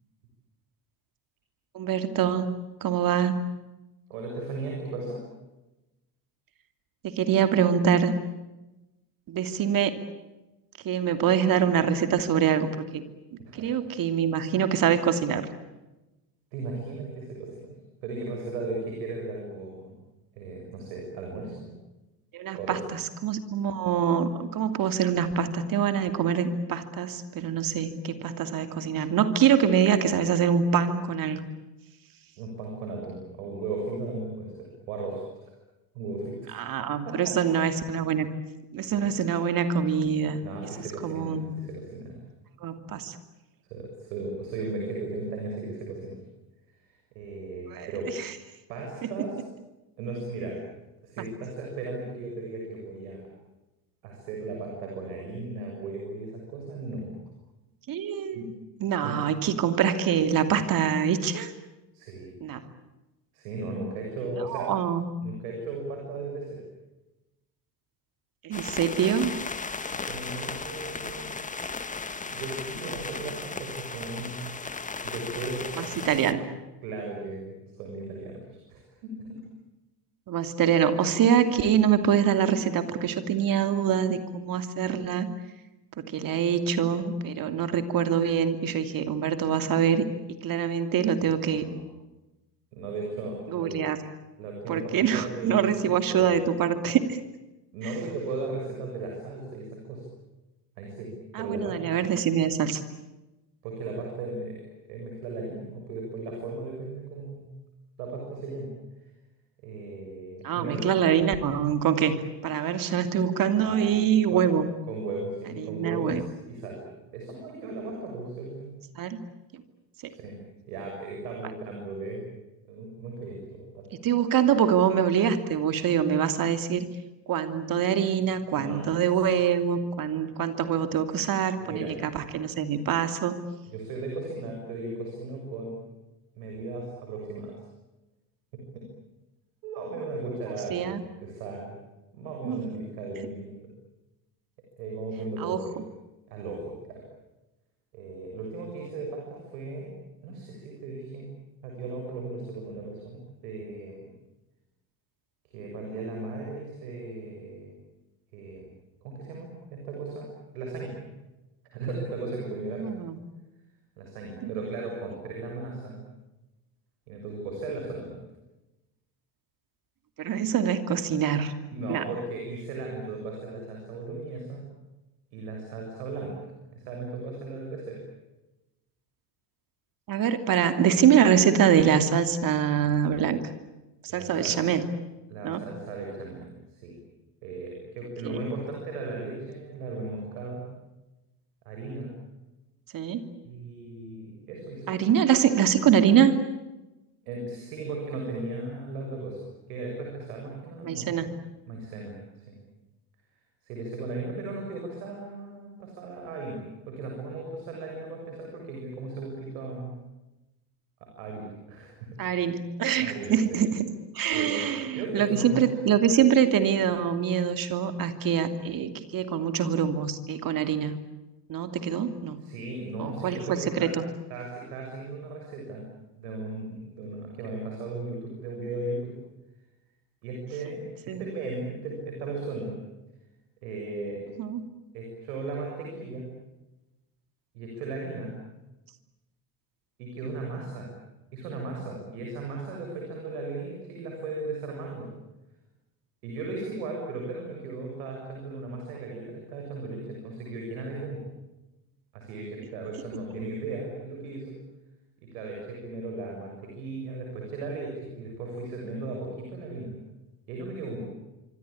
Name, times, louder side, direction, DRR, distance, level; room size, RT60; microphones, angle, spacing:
voice 1, 1.7-3.4 7.0-8.1 9.3-9.9 10.8-13.0 13.5-15.5 22.3-31.5 36.5-38.3 38.7-40.4 41.0-41.6 42.6-43.2 47.7-47.9 49.0-49.1 57.9-58.4 58.8-61.5 62.4-62.6 64.3-65.1 68.4-69.3 75.8-76.4 80.3-85.3 86.1-90.1 90.4-91.7 93.5-94.0 94.7-97.2 101.3-102.8 110.4-114.7 115.6-116.2 119.0-119.2 119.5-119.6 120.0-120.1 124.0-126.9 127.3-133.4 140.7-141.0 142.4-142.7 145.4-145.6 162.8-163.2 164.4-164.5 170.2-171.5 171.9-172.0 180.1-183.4 184.1-184.9 185.4-185.6 188.2-188.4 192.9-193.2 194.9-196.3 200.8-201.3 212.2-213.9 214.1-221.0 221.5-222.4 223.0-224.0 231.1-231.2 234.4-234.6, right 8 dB, 40° right, 9 dB, 2.8 m, -24 dB
voice 2, 4.1-5.2 13.4-13.7 16.5-17.6 18.0-20.0 20.4-21.7 22.5-22.8 32.4-35.4 35.9-36.5 37.1-37.4 38.9-39.2 40.4-42.2 43.7-46.2 47.2-48.1 48.7-49.4 50.0-50.6 51.0-53.2 54.0-57.1 58.3-58.5 59.0-59.2 61.9-62.3 63.3-64.7 65.2-66.6 69.9-71.3 72.2-74.5 75.0-76.3 76.8-79.4 91.2-91.9 92.7-93.8 94.4-95.8 96.0-96.4 97.7-100.0 100.8-101.9 103.6-107.5 108.0-108.7 109.6-110.9 113.6-113.9 114.3-114.5 114.9-116.8 117.1-118.7 120.1-120.4 120.7-122.2 122.7-123.9 128.5-129.1 131.6-132.0 133.7-135.8 136.4-137.6 138.7-138.8 139.6-141.8 142.1-143.7 144.8-145.8 146.3-147.0 147.9-149.9 150.2-151.3 151.6-154.1 155.5-157.8 158.3-158.7 159.0-160.3 160.5-160.9 161.6-162.8 164.0-166.0 167.1-168.2 171.7-174.7 175.3-176.3 176.7-178.0 184.1-184.8 185.3-187.0 187.4-190.7 191.7-192.1 193.4-195.0 197.3-199.4 199.7-201.3 201.7-202.6 203.6-210.0 211.0-212.1 213.0-213.6 214.3-215.8 222.4-223.9 224.3-225.9 226.2-229.1 230.2-232.8 233.6-234.2 234.9-236.3 237.5-238.3 240.0-240.9 241.3-245.1 246.2-251.2 252.1-254.6 255.2-259.9 260.5-261.0, right 3 dB, 65° right, 1 dB, 7.0 m, -36 dB
sound 1, 68.5-76.3, left 4 dB, 15° left, 1.8 m, -36 dB
25.5 x 25.5 x 8.7 m, 1.0 s
figure-of-eight pair, 70°, 49 cm